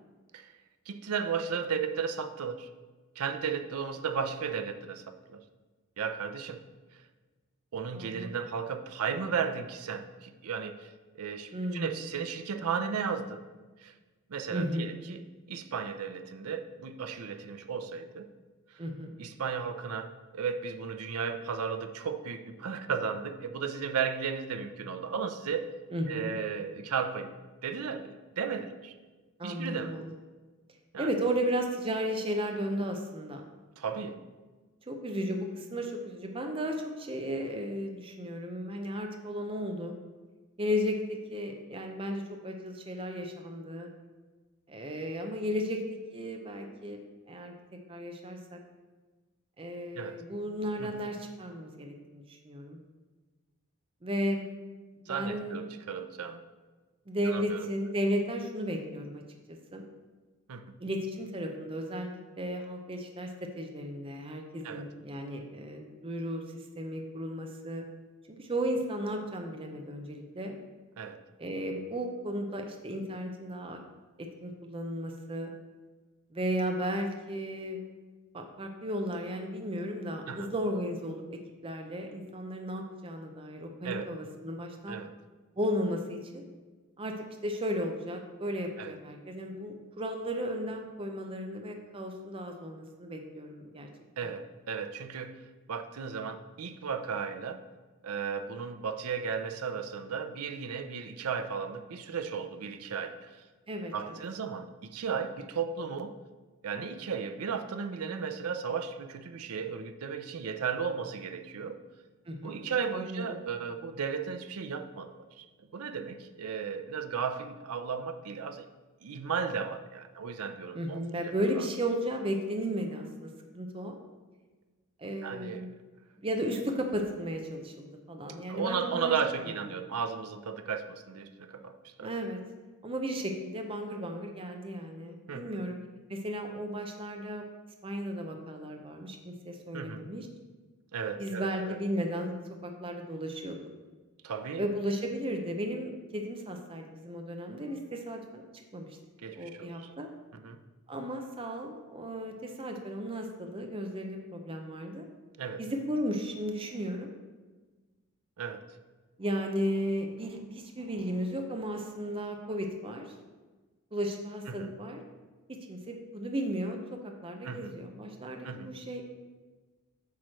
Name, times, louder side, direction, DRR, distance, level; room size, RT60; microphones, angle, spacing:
voice 1, 0.9-2.7 3.2-5.4 6.0-6.6 7.7-10.9 11.2-13.4 13.8-13.9 14.3-15.2 15.5-18.3 19.2-25.7 26.1-27.3 27.6-28.9 29.4-30.0 30.9-31.1 33.8-34.2 50.0-50.2 50.8-51.0 55.1-56.4 57.3-57.7 60.5-60.7 64.6-64.9 71.0-71.2 80.3-80.5 83.8-84.1 84.9-85.1 88.8-89.0 94.2-95.4 95.7-97.6 98.0-103.4 103.9-106.2 106.6-111.8 112.4-115.4 115.7-118.7 119.0-121.6 125.2-125.7 128.5-132.1 135.3-135.6 139.7-140.0 140.9-141.8 144.2-144.6 149.2-149.9 150.3-150.6 155.4-155.6 158.4-158.6 164.5-164.7 167.4-167.7 168.4-168.7, right 6 dB, 80° right, 8 dB, 0.5 m, -35 dB
voice 2, 7.9-8.3 11.5-11.9 14.5-14.9 18.8-19.1 25.9-26.3 29.4-30.1 31.0-33.4 34.9-40.0 40.6-43.9 44.7-45.8 46.1-47.0 47.3-47.6 47.9-48.6 49.6-52.8 54.0-54.4 55.1-55.6 57.1-59.2 59.5-59.8 60.8-63.3 63.6-67.8 68.3-70.5 71.4-73.8 74.4-75.5 76.3-77.8 78.3-81.2 81.6-85.0 85.6-86.4 87.0-87.1 87.4-93.9 103.7-104.2 112.3-112.6 113.0-113.4 120.7-124.0 125.0-125.7 126.2-129.2 132.0-132.4 132.8-135.8 136.1-137.4 137.8-140.3 141.2-142.4 142.6-143.6 144.6-148.4 148.7-148.9 149.4-150.1 150.9-155.1 155.6-157.1 159.2-163.1 163.9-165.0 165.7-166.8 167.0-169.0, equal, 25° right, 3 dB, 0.6 m, -34 dB
8.4 x 3.1 x 6.3 m, 1.3 s
head